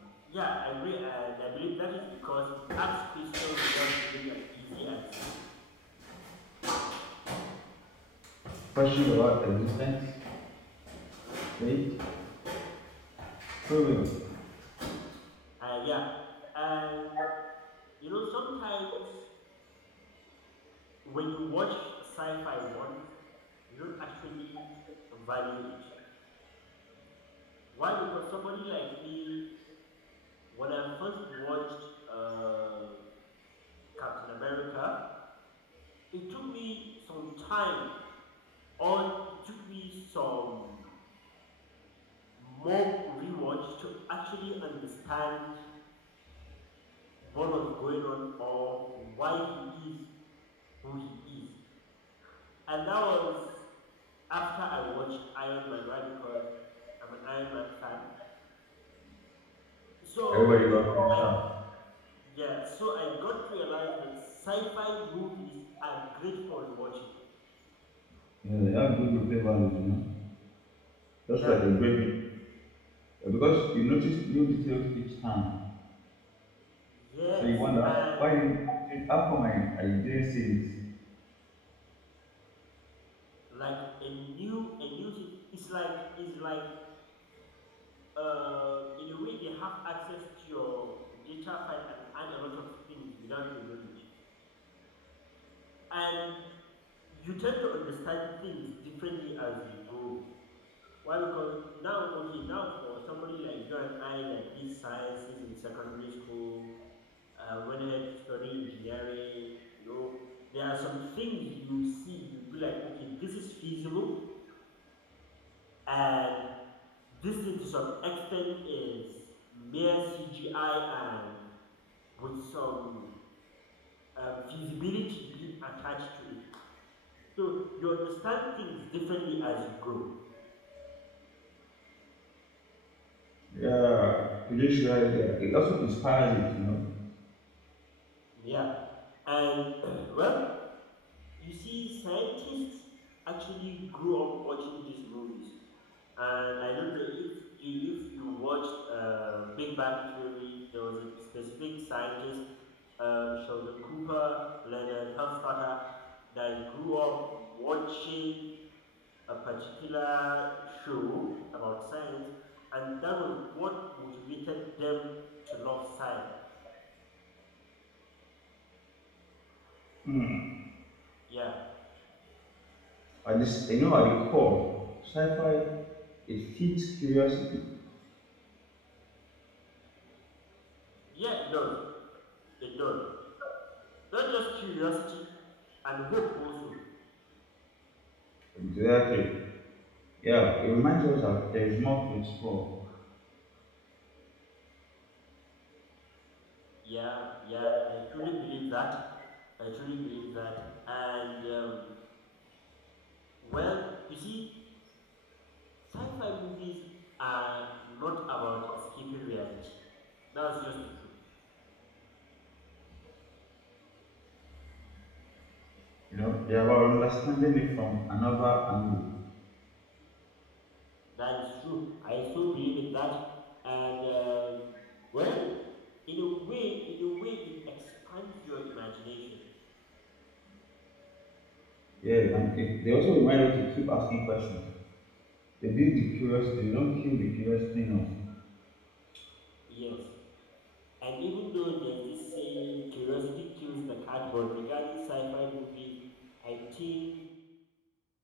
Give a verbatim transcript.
Yeah, I agree. I, I believe that is because apps crystal was really like easy access. Question about the defense. Wait. Proving. Uh, yeah. And you know, sometimes when you watch sci-fi one, you don't actually value it. Why? Because somebody like me, when I first watched uh, Captain America, it took me some time, or it took me some more rewatch to actually understand what was going on or why he is who he is. And that was after I watched Iron Man, right? Because I'm an Iron Man fan. So everybody loves I, yeah, so I got to realize that sci-fi movies are great for watching. Yeah, they have good replay values, you know. Just yeah. like a great because you notice new details each time. Yes, so you wonder uh, why did how come I, I didn't see this? Like a new a new it's like it's like uh in a way they have access to your data file and add a lot of things without your knowledge. And you tend to understand things differently as you go. Why? Because now, okay, now for somebody like you and I that did sciences in secondary school, uh, went ahead to study engineering, you know, there are some things you see, you be like, okay, this is feasible, and this thing to some extent is mere C G I and with some uh, feasibility being attached to it. So you understand things differently as you grow. Yeah, it is right there. It also inspires it, you know. Yeah, and well, you see, scientists actually grew up watching these movies, and I don't know if you, if you watched uh, Big Bang Theory, there was a specific scientist, uh, Sheldon Cooper, Leonard Hofstadter, that grew up watching a particular show about science. And that was what motivated them to love science. Hmm. Yeah. At this, you know, at the core, sci-fi, it feeds curiosity. Yeah, it does. It does. Not just curiosity, and hope also. Exactly. Yeah, it reminds us that there is more to explore. Yeah, yeah, I truly believe that. I truly believe that. And, um, well, you see, sci-fi movies are not about escaping reality. That's just the truth. You know, they are about understanding it from another angle. That is true. I so believe in that. And, uh, well, in a way, in a way, it expands your imagination. Yeah, and it, they also remind you to keep asking questions. They build the curiosity, they don't kill the curiosity enough. Yes. And even though there's this saying, curiosity kills the cat, but regarding sci-fi movies, I think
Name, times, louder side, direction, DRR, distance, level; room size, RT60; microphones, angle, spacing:
voice 1, 0.3-2.4 2.8-5.2 15.6-16.0 16.5-17.2 18.0-19.0 21.1-23.0 23.7-24.6 25.1-25.9 27.7-29.5 30.5-33.0 34.0-34.9 36.1-37.9 38.8-39.0 39.4-40.9 42.4-45.6 47.2-50.0 50.8-51.5 52.2-52.3 52.7-53.4 54.3-56.4 57.0-58.0 60.0-60.7 61.1-61.2 62.2-64.1 64.4-65.5 65.8-67.1 71.4-71.5 76.9-77.5 77.8-78.2 83.5-85.3 85.5-86.6 88.2-92.6 92.9-93.9 95.9-96.4 97.1-100.2 101.0-106.7 107.4-108.0 108.3-110.1 110.5-114.1 115.9-116.4 117.1-119.1 119.5-121.5 122.2-123.1 124.2-126.6 127.4-127.5 127.8-130.0 138.4-138.7 139.3-140.3 141.4-142.6 143.3-145.5 146.2-147.3 147.6-151.1 151.3-152.4 153.0-156.0 156.3-158.5 159.3-161.3 161.5-162.2 162.7-165.0 165.5-166.3 171.3-171.5 181.1-181.7 182.6-183.0 184.1-185.3 185.8-186.7 192.8-193.0 196.8-199.0 199.6-200.5 200.9-201.9 203.4-204.4 205.9-206.8 207.2-208.6 208.9-209.8 210.3-210.8 221.2-223.1 223.6-225.5 226.1-227.5 228.0-229.4 239.7-240.0 241.0-245.9 246.4-247.2, left 2 dB, 85° left, 1 dB, 0.6 m, -35 dB
sound 1, 2.7-3.1 3.3-4.0 4.3-5.4 6.0-7.9 8.2-9.3 9.6-10.4 10.9-12.9 13.2-15.1, equal, 25° right, 1.4 m, -38 dB
voice 2, 8.8-10.0 11.6-11.8 13.7-14.1 17.2-17.3 60.2-61.4 68.4-70.0 71.3-72.0 73.2-74.9 75.2-75.5 77.4-77.9 78.2-78.5 78.9-80.6 130.8-130.9 133.5-134.2 134.5-136.8 170.0-170.4 173.2-174.6 175.1-175.6 176.3-176.7 177.0-177.6 183.4-183.5 188.6-189.3 190.2-192.6 197.6-197.8 198.2-198.3 200.1-200.3 216.1-219.0 232.0-233.5 233.9-234.6 235.6-238.0, left 1 dB, 5° left, -4 dB, 0.5 m, -27 dB
4.2 x 2.3 x 3.1 m, 1.2 s
head